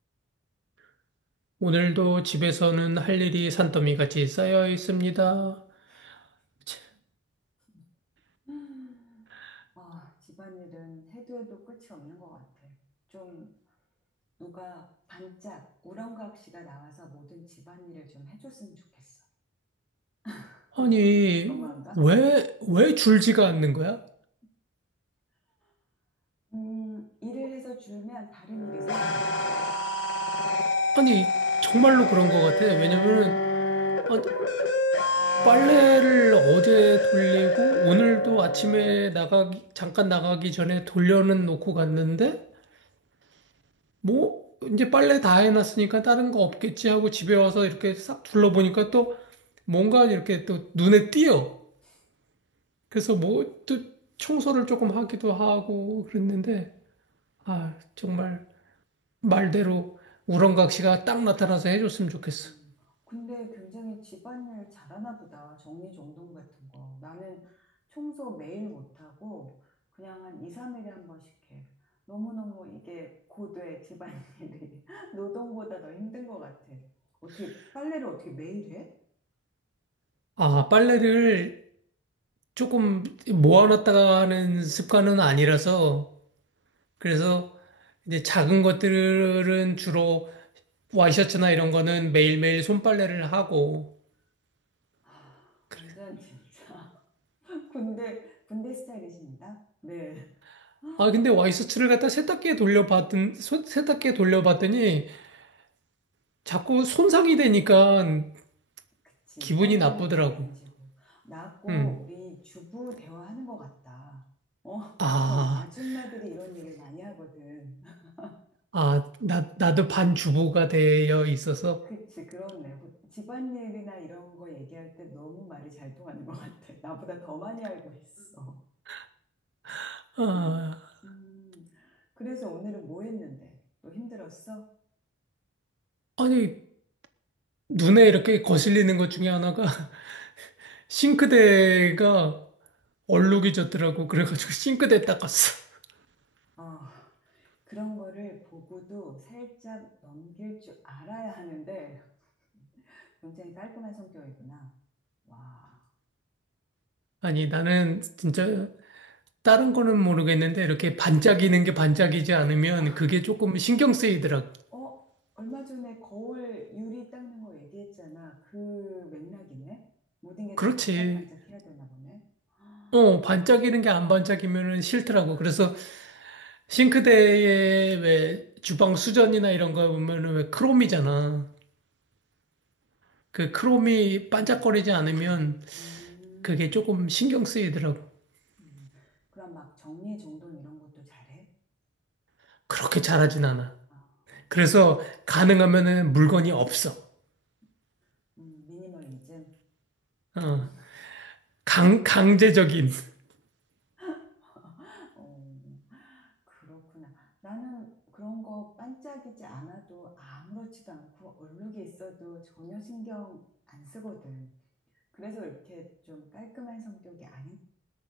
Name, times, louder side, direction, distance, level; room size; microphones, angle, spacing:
voice 1, 1.6-5.6 6.7-6.8 9.3-9.5 20.8-21.7 21.9-24.0 30.9-31.3 31.6-33.4 34.1-34.3 35.4-42.4 44.0-49.2 49.7-51.5 52.9-53.8 54.2-56.7 57.5-57.7 58.0-58.4 59.2-59.9 60.3-62.5 80.4-81.5 82.6-86.1 87.0-87.5 88.1-90.3 90.9-93.9 101.0-105.2 106.5-108.3 109.4-110.3 111.7-111.9 115.0-115.6 118.7-121.8 128.9-129.0 129.7-130.7 136.2-136.6 137.7-142.3 143.1-145.6 157.2-158.7 159.4-164.5 170.6-171.2 172.9-181.5 183.3-186.0 186.4-188.0 192.7-193.7 194.5-197.0 200.4-200.7 201.1-201.3 201.7-203.0, right 3 dB, 70° right, 0.8 m, -22 dB
voice 2, 8.5-9.3 9.8-12.8 13.1-13.5 14.4-19.1 20.2-20.9 21.5-22.0 25.6-25.7 26.5-29.5 51.9-52.0 62.4-62.7 63.1-69.5 70.0-71.7 72.1-76.8 77.2-78.9 95.0-96.9 97.4-100.3 100.8-101.2 109.3-114.2 114.6-118.4 119.9-120.2 121.8-128.6 130.1-130.7 131.0-133.6 133.8-134.6 146.6-152.1 152.5-154.7 155.2-155.8 162.8-163.1 164.7-164.9 165.4-169.8 170.2-172.2 172.6-173.0 175.3-175.5 184.3-184.6 185.7-186.8 188.6-191.4 193.9-194.5 198.4-199.5 200.6-200.9 204.0-213.4 213.7-214.5 215.1-217.6, equal, 5° left, 3.0 m, -42 dB
sound 1, 28.5-38.9, left 2 dB, 75° left, 1.5 m, -25 dB
20.5 x 8.6 x 3.9 m
head